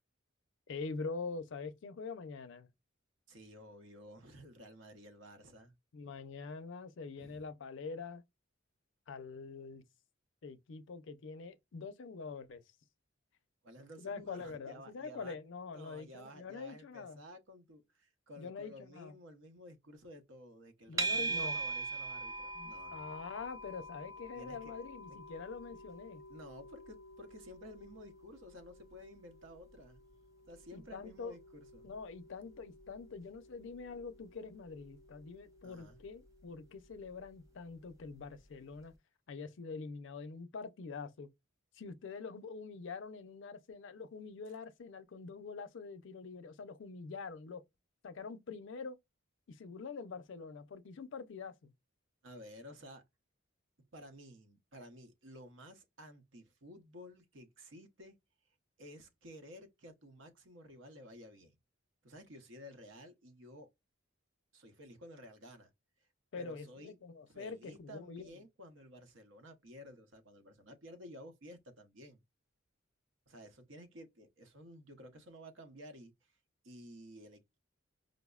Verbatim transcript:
Ey, bro, ¿sabes quién juega mañana? Sí, obvio, el Real Madrid y el Barça. Mañana se viene la palera al s- equipo que tiene doce jugadores. ¿Cuáles ¿Sí doce sabes cuál es, jugadores? Ya verdad? ¿Sí va, sabes ya cuál va, es? No, no he no, ya dicho, va, yo no ya he vas a dicho nada. empezar con tu, Yo con, no he con lo dicho nada. mismo, el mismo discurso de todo, de que el Yo Real no, Madrid no. favorece a los árbitros. No, no, no. Ah, pero ¿sabes qué es el Tienes Real que, Madrid? Ni mi- siquiera lo mencioné. no, porque, porque siempre es el mismo discurso, o sea, no se puede inventar otra. O sea, Y siempre el mismo tanto, discurso. no, y tanto, y tanto. Yo no sé, dime algo tú que eres madridista. Dime por Ajá. qué, por qué celebran tanto que el Barcelona haya sido eliminado en un partidazo. Si ustedes los humillaron en un Arsenal, los humilló el Arsenal con dos golazos de tiro libre. O sea, los humillaron, los sacaron primero y se burlan del Barcelona porque hizo un partidazo. A ver, o sea, para mí, para mí, lo más antifútbol que existe es querer que a tu máximo rival le vaya bien. Tú sabes que yo soy del Real y yo soy feliz cuando el Real gana, Pero pero es soy reconocer que feliz jugó también bien. cuando el Barcelona pierde. O sea, cuando el Barcelona pierde yo hago fiesta también. O sea, eso tiene que, eso yo creo que eso no va a cambiar y, y el,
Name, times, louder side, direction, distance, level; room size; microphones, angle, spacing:
voice 1, 0.7-2.7 5.9-8.2 9.1-9.8 10.4-12.6 14.0-17.2 18.4-19.1 20.9-21.5 22.5-26.2 30.7-31.4 31.8-39.0 39.3-41.3 41.7-47.6 48.0-49.0 49.5-51.7 66.3-68.3, left 4 dB, 65° left, 0.5 m, -45 dB
voice 2, 3.3-5.7 7.2-7.4 13.6-15.4 15.7-23.1 24.3-24.8 25.1-25.2 26.3-30.0 30.5-31.9 35.6-36.0 52.2-53.0 53.8-58.2 58.8-61.6 62.0-63.7 64.5-65.7 66.4-66.9 67.3-72.2 73.3-76.3 76.6-77.4, equal, 70° right, 0.8 m, -53 dB
sound 1, 21.0-38.2, right 3 dB, 15° right, 0.7 m, -44 dB
5.1 x 2.0 x 2.3 m
head